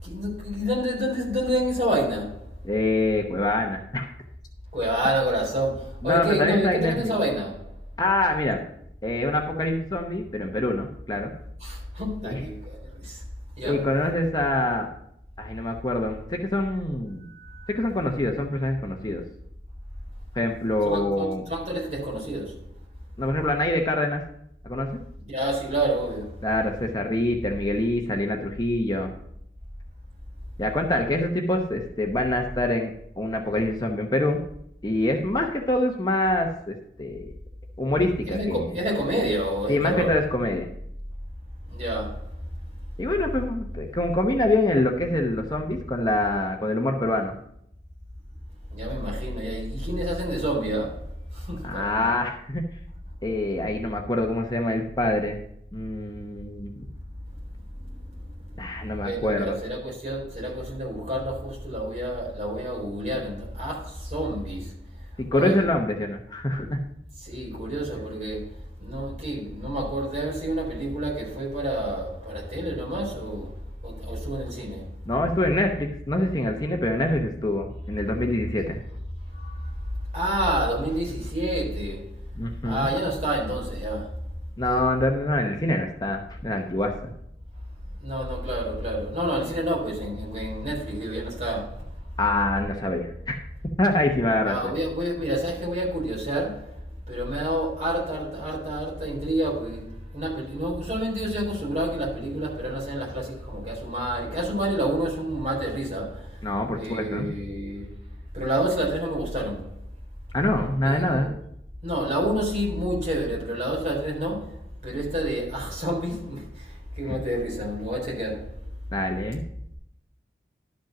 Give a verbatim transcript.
¿Y dónde, dónde, dónde ven esa vaina? Eh, Cuevana. Cuevana, corazón. Oye, no, ¿qué, ¿qué, ¿qué traes esa vaina? Ah, mira, eh, un apocalipsis zombie, pero en Perú, ¿no? Claro. Y conoces a... Ay, no me acuerdo. Sé que son... Sé que son conocidos, son personajes conocidos. Por ejemplo... Son, son actores desconocidos. No, por ejemplo, Anaide Cárdenas, ¿la conoces? Ya, sí, claro, obvio. Claro, César Ritter, Miguel Isa, Lina Trujillo. Ya, contar que esos tipos este, van a estar en un apocalipsis zombie en Perú. Y es más que todo, es más este, humorística. ¿Es de, com ¿Es de comedia? ¿O sí, más que todo es comedia. Ya. Y bueno, pues, como combina bien el, lo que es el, los zombies con, la, con el humor peruano. Ya me imagino, ya. ¿Y quiénes hacen de zombie, eh? Ah, eh, ahí no me acuerdo cómo se llama el padre. Mm. Ah, no me bueno, acuerdo. Será cuestión, será cuestión de buscarla, justo la voy a, la voy a googlear. Entonces, ah, zombies. Y curioso el nombre, ¿sí o no? Sí, curioso, porque no, ¿qué? No me acuerdo, debe haber sido una película que fue para, para tele nomás o, o, o estuvo en el cine. No, estuvo en Netflix, no sé si en el cine, pero en Netflix estuvo, en el dos mil diecisiete. Ah, dos mil diecisiete. Uh-huh. Ah, ya no está entonces, ya. No, no, no, en el cine no está, en la antiguaza. No, no, claro, claro. No, no, en el cine no, pues en, en Netflix ya no está. Ah, no sabía. Ahí sí me agarraste. Ah, voy a, voy, mira, sabes que voy a curiosear, pero me ha dado harta, harta, harta, harta intriga porque una película. No, usualmente yo estoy acostumbrado a que las películas peruanas sean las clásicas como que a su madre. Que a su madre la uno es un mate de risa. No, por supuesto. Eh, pero la dos y la tres no me gustaron. Ah, no, nada de nada. No, la uno sí, muy chévere, pero la dos y la tres no. Pero esta de ah, zombies, que mate de risa, lo voy a chequear. Dale.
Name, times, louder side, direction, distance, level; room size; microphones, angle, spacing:
voice 1, 0.0-2.5 4.7-7.7 11.6-13.2 13.6-13.8 17.2-17.7 20.8-22.6 25.3-26.4 38.3-40.1 41.7-42.3 48.7-52.1 57.7-58.0 58.9-64.7 65.3-65.6 67.2-73.5 73.8-74.9 79.3-79.7 80.1-82.1 82.6-84.1 88.0-91.9 94.5-96.8 97.1-106.4 106.7-107.9 108.3-109.7 110.8-111.3 111.8-118.5, right 1 dB, 40° right, 4.1 m, -29 dB
voice 2, 2.6-4.1 6.0-7.1 8.0-8.6 9.0-11.3 12.2-12.4 13.6-14.9 15.4-17.3 17.7-19.2 20.3-21.4 23.2-24.2 24.6-24.9 26.4-29.1 30.6-34.4 34.8-37.3 37.8-38.7 39.7-40.7 43.0-47.4 51.6-52.6 53.2-55.4 55.7-56.7 58.6-59.5 65.2-66.8 75.1-78.8 82.4-82.9 84.6-87.1 92.2-93.4 93.8-94.7 106.4-107.3 110.3-111.3 117.0-117.1 118.9-119.4, left 1 dB, 20° left, 0.8 m, -25 dB
11.5 x 5.2 x 5.9 m
head